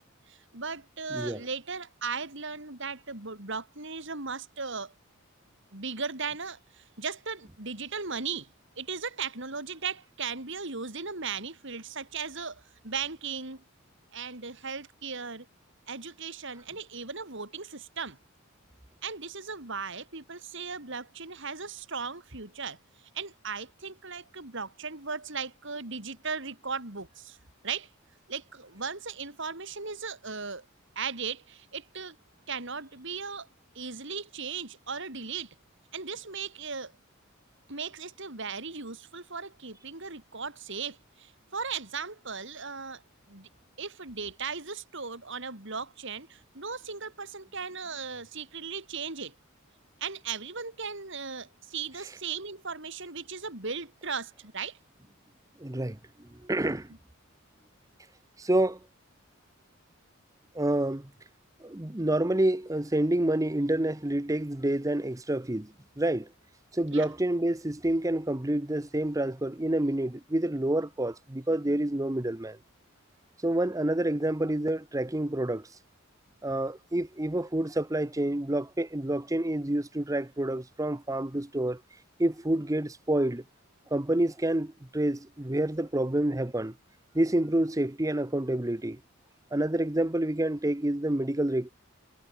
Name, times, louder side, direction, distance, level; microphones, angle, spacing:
voice 1, 0.3-4.9 5.7-8.5 8.8-13.6 14.1-15.5 15.9-18.2 19.0-27.4 27.6-27.9 28.3-30.7 31.0-32.2 32.5-33.5 33.7-35.5 35.9-36.9 37.7-43.0 43.3-43.5 43.8-49.3 50.0-54.8 66.9-67.1, right 5 dB, 60° right, 3.9 m, -37 dB
voice 2, 55.6-56.9 58.4-58.8 60.5-61.1 61.6-66.3 66.7-72.6 73.4-75.7 76.4-81.8 82.2-83.4 83.9-86.7 87.1-89.0 89.5-91.7, right 1 dB, 15° right, 0.9 m, -28 dB
head